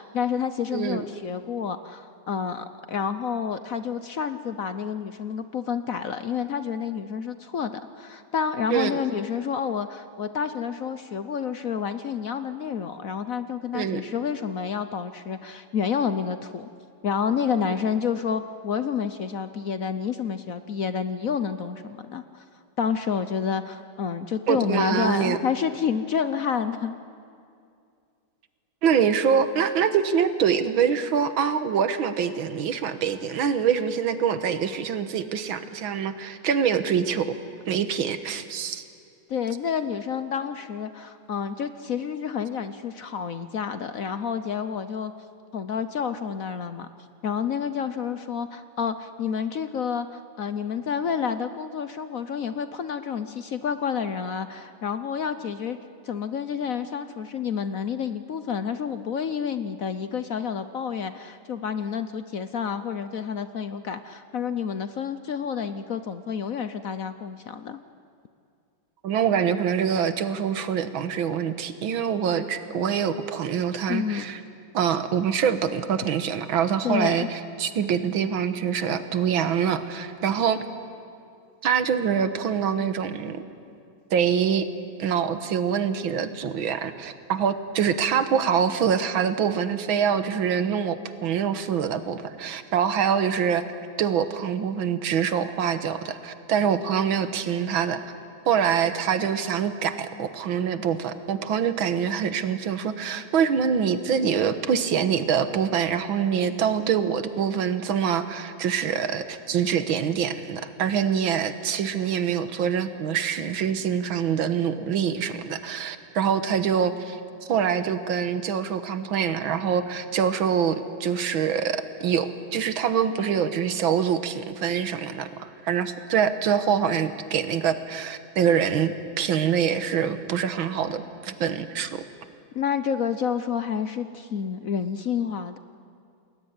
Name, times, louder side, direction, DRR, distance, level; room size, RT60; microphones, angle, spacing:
voice 1, 0.0-16.7 17.0-22.4 22.8-27.0 39.3-45.1 45.5-46.9 47.2-55.8 56.0-67.8 73.9-74.3 76.8-77.3 132.5-135.6, left 7 dB, 55° left, 11 dB, 1.0 m, -29 dB
voice 2, 0.7-1.0 8.7-9.0 13.7-14.0 17.7-17.8 24.5-25.4 28.8-37.4 37.7-38.8 69.0-74.4 74.7-80.6 81.6-83.4 84.1-84.7 85.0-93.6 94.0-98.0 98.5-117.2 117.5-132.0, right 7 dB, 85° right, 11 dB, 2.0 m, -25 dB
28.5 x 20.5 x 9.6 m, 2.4 s
omnidirectional pair, 2.1 m